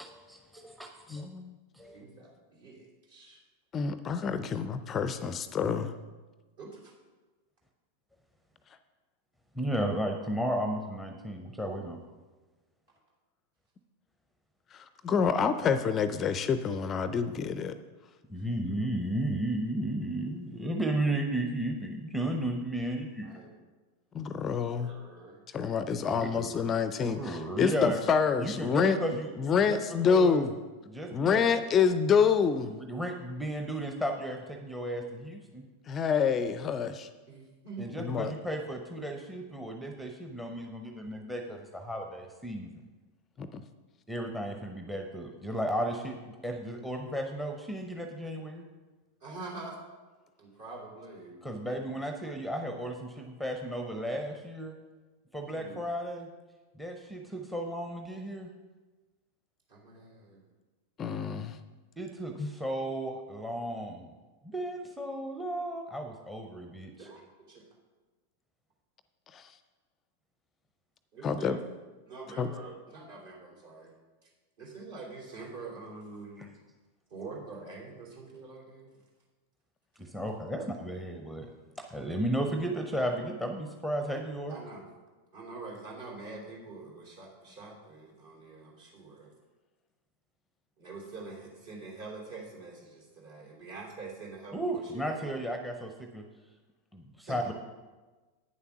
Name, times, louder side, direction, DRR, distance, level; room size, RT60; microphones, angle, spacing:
voice 1, 0.0-1.3 1.7-2.0 9.5-12.0 18.3-23.4 26.0-26.6 27.0-28.0 28.4-29.3 29.7-30.4 30.9-31.4 32.7-35.7 37.8-42.8 44.1-48.7 51.4-54.7 55.3-56.3 56.7-58.5 62.0-64.1 64.4-67.1 76.4-76.5 80.0-81.5 81.8-84.6 94.5-96.2 96.9-97.5, right 1 dB, 5° right, 5 dB, 0.8 m, -34 dB
voice 2, 1.1-1.6 3.7-6.0 14.7-17.8 24.1-24.9 25.5-29.0 29.4-30.5 31.1-32.7 35.9-37.1 38.0-38.3 43.4-43.6 61.0-61.6 62.4-62.5 69.3-69.5 71.2-71.6 72.4-72.5, left 6 dB, 25° left, 11 dB, 0.4 m, -27 dB
voice 3, 1.9-3.4 6.6-6.9 18.3-19.0 23.2-23.5 24.8-25.4 37.3-38.0 49.2-49.8 50.4-51.5 55.5-55.8 59.7-60.5 67.0-67.6 71.1-71.7 72.1-73.9 74.2-74.3 74.6-76.5 77.1-78.9 80.6-80.7 83.7-83.8 84.5-84.9 85.3-89.3 90.8-95.4 97.3-97.4, right 3 dB, 55° right, -2 dB, 3.1 m, -45 dB
9.1 x 7.0 x 5.7 m, 1.3 s
figure-of-eight pair, 90°, 0 cm